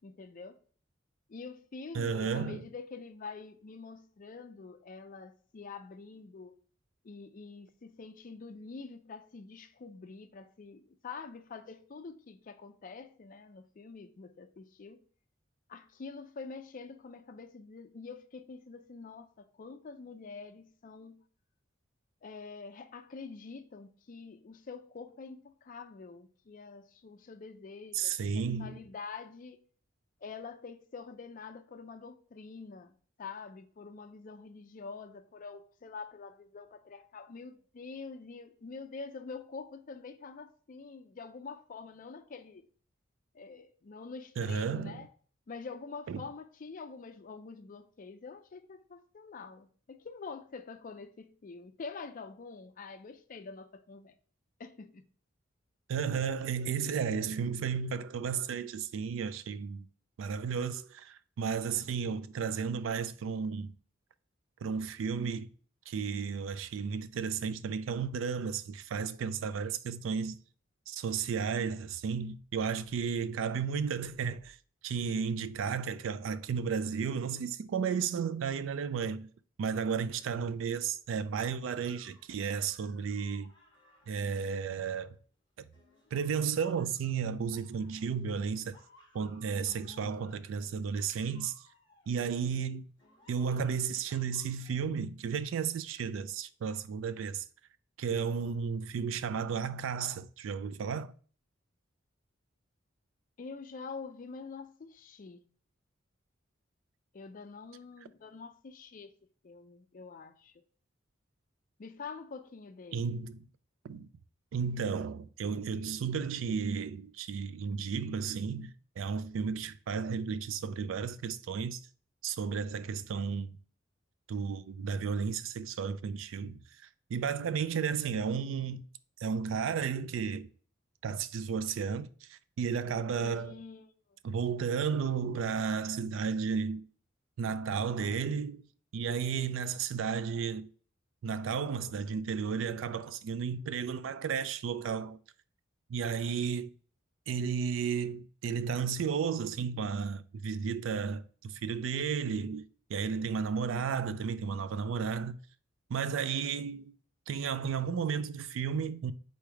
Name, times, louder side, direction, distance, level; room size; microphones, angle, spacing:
voice 1, 0.0-0.6 1.3-6.5 7.0-15.0 15.7-21.2 22.2-28.2 28.6-29.6 30.2-42.6 43.3-45.1 45.5-54.2 54.6-55.0 89.6-90.1 103.4-105.4 107.1-109.1 109.4-110.6 111.8-113.1 133.2-133.9 134.7-135.2, left 4 dB, 45° left, 0.4 m, -46 dB
voice 2, 1.9-2.6 27.9-28.8 44.4-45.1 46.1-46.2 55.9-59.9 60.2-63.7 64.6-65.5 65.9-70.4 70.9-74.6 74.8-79.3 79.6-83.5 84.1-85.2 86.1-88.8 89.1-91.5 92.1-92.9 93.3-97.4 98.0-101.1 112.9-113.5 113.8-114.1 114.5-121.8 122.2-123.6 124.3-126.6 127.1-128.9 129.2-130.5 131.0-133.6 134.2-136.8 137.4-138.6 138.9-140.7 141.2-145.2 145.9-146.7 147.3-155.4 155.9-157.0 157.3-159.1, right 6 dB, 80° right, 0.3 m, -33 dB
sound 1, 80.2-85.1 85.7-88.2 88.5-92.6 93.0-94.8, left 1 dB, 25° left, 1.3 m, -63 dB
4.1 x 3.2 x 3.4 m
head